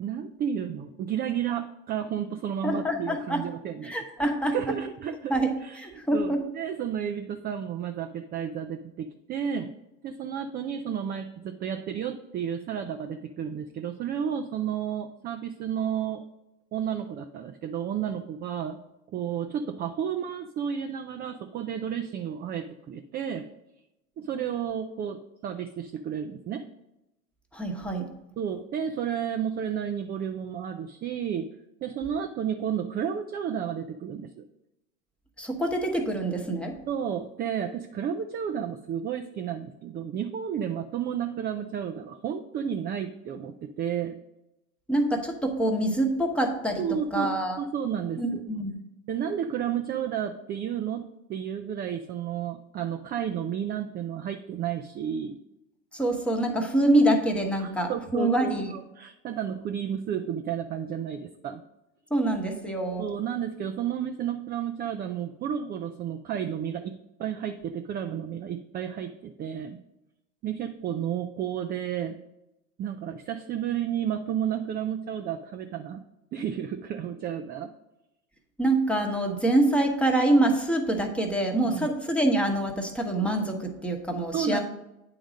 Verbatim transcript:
なんていうの、ギラギラがほんとそのままっていう感じの店なんです。はい。そうで、そのエビとサーモンをまずアペタイザーで出てきて、で、その後にその前ずっとやってるよっていうサラダが出てくるんですけど、それをそのサービスの女の子だったんですけど、女の子がこうちょっとパフォーマンスを入れながらそこでドレッシングをあえてくれて、それをこうサービスしてくれるんですね。はいはい。そうで、それもそれなりにボリュームもあるし、でその後に今度クラムチャウダーが出てくるんです。そこで出てくるんですね。そうで、私クラムチャウダーもすごい好きなんですけど、日本でまともなクラムチャウダーは本当にないって思ってて、なんかちょっとこう水っぽかったりとか。そうそうそうなんです。で、なんでクラムチャウダーっていうのっていうぐらい、そのあの貝の身なんていうのは入ってないし、そうそう、なんか風味だけでなんかふんわり、ただのクリームスープみたいな感じじゃないですか。そうなんですよ。そうなんですけど、そのお店のクラムチャウダーもゴロゴロその貝の身がいっぱい入ってて、クラムの身がいっぱい入ってて、で結構濃厚で、なんか久しぶりにまともなクラムチャウダー食べたなっていうクラムチャウダー。なんかあの前菜から今スープだけでもうさすでにあの私多分満足っていうかもう幸せ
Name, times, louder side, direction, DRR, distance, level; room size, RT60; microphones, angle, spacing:
voice 1, 0.0-4.0 4.5-5.3 5.6-9.7 10.0-16.2 16.7-18.8 19.1-23.5 24.2-26.6 28.4-31.5 31.8-34.4 36.9-44.2 46.8-48.4 49.1-55.4 57.6-61.6 63.0-66.9 67.2-69.8 70.4-72.2 72.8-76.0 76.3-77.7 81.6-81.9 84.3-84.6, right 8 dB, 25° right, 6 dB, 0.4 m, -32 dB
voice 2, 2.6-3.4 3.8-4.7 5.3-5.5 5.8-6.4 27.5-28.1 35.4-36.7 44.9-46.8 47.1-47.6 48.2-48.8 55.9-58.7 62.1-63.1 78.6-84.6, right 1 dB, 5° left, 2 dB, 1.1 m, -25 dB
8.9 x 3.9 x 5.1 m, 0.92 s
hypercardioid pair, 95°, 39 cm